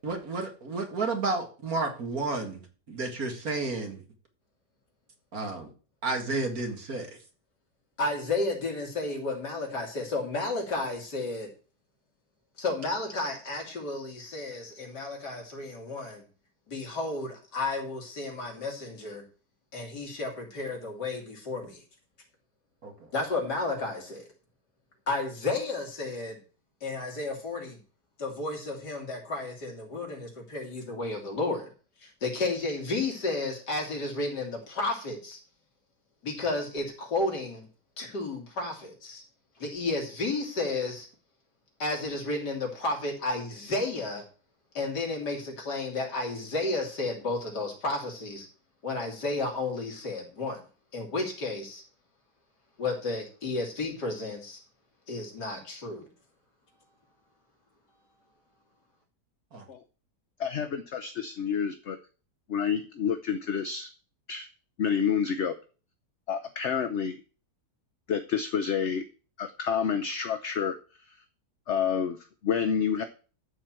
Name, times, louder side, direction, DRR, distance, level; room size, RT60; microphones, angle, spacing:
voice 1, 0.0-2.6 2.9-4.0 5.3-5.7 6.0-7.1 22.8-23.1 59.5-59.7, right 3 dB, 60° right, 3 dB, 2.4 m, -31 dB
voice 2, 8.0-11.5 12.6-16.2 16.7-19.2 19.7-21.8 23.1-24.2 25.1-26.4 26.8-27.8 28.2-31.7 32.0-35.4 36.2-37.7 38.0-39.2 39.6-41.1 41.8-44.2 44.7-48.5 48.8-50.6 50.9-51.8 52.8-54.6 55.1-56.1, left 2 dB, 75° left, 1 dB, 3.4 m, -32 dB
voice 3, 60.4-62.0 62.5-63.9 64.3-64.5 64.8-65.5 66.3-67.2 68.1-69.0 69.4-70.8 71.7-73.0, left 7 dB, 55° left, 8 dB, 0.9 m, -29 dB
12.5 x 4.5 x 7.6 m, 0.37 s
omnidirectional pair, 1.8 m